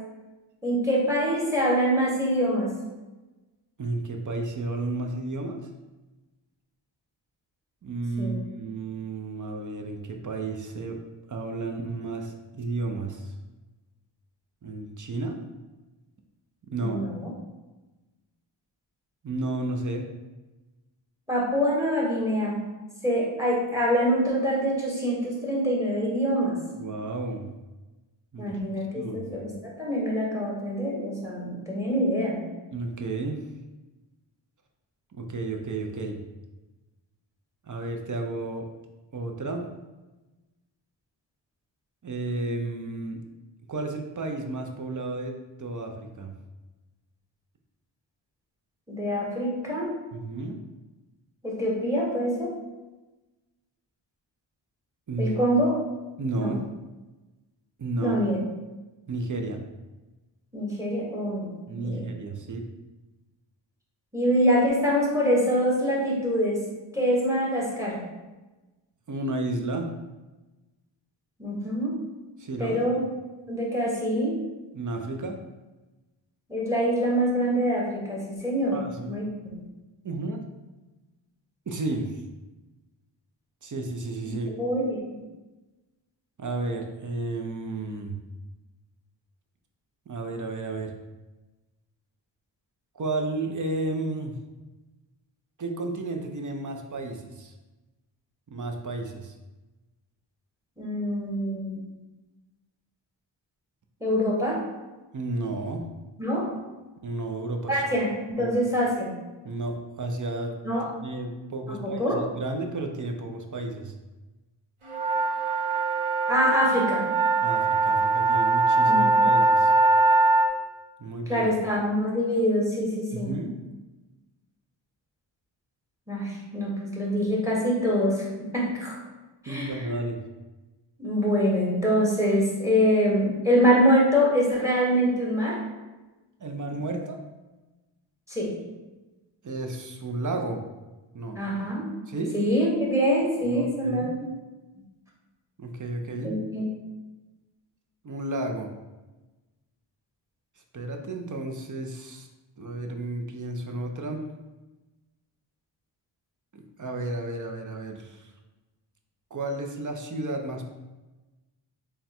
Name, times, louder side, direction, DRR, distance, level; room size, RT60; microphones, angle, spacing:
voice 1, 0.6-2.7 8.2-8.4 16.8-17.3 21.3-22.6 23.0-26.6 28.4-32.4 48.9-49.9 51.4-52.5 55.2-55.7 56.4-56.5 58.0-58.4 60.5-62.0 64.1-66.6 66.9-68.0 71.4-72.0 72.6-73.1 73.5-74.4 76.5-79.3 84.6-85.0 100.8-101.8 104.0-104.6 106.2-106.5 107.7-109.1 110.6-110.9 111.7-112.2 116.3-117.1 118.8-119.0 121.3-123.3 126.1-128.3 128.5-129.0 129.4-129.7 131.0-135.6 138.3-138.5 141.3-141.8 142.3-144.3 146.2-146.7, equal, 5° right, -3 dB, 1.1 m, -25 dB
voice 2, 3.8-5.7 7.8-11.0 11.3-13.3 14.6-15.4 16.7-17.0 19.2-20.0 26.8-27.5 28.3-28.5 28.9-29.2 32.7-33.4 35.1-36.2 37.6-38.7 39.1-39.6 42.0-43.2 43.7-46.3 50.1-50.6 55.1-55.4 56.2-56.6 57.8-58.2 59.1-59.6 61.7-62.7 69.1-69.9 72.4-72.8 74.7-75.4 78.7-79.1 80.0-80.4 81.7-82.2 83.6-84.5 86.4-88.2 90.1-90.9 92.9-94.4 95.6-97.5 98.5-99.3 105.1-105.8 107.0-107.9 108.4-108.5 109.4-110.6 111.0-113.9 117.4-119.7 121.0-121.5 123.1-123.6 129.5-130.2 136.4-137.2 139.4-140.6 141.1-141.4 142.1-142.4 143.5-144.1 145.6-146.3 148.0-148.7 150.7-152.3 152.6-154.3 156.5-158.3 159.3-160.7, right 2 dB, 40° right, 3 dB, 0.6 m, -32 dB
sound 1, 114.8-120.5, right 3 dB, 85° right, 1.0 m, -22 dB
3.6 x 2.3 x 4.2 m, 1.1 s
wide cardioid pair, 60°, 48 cm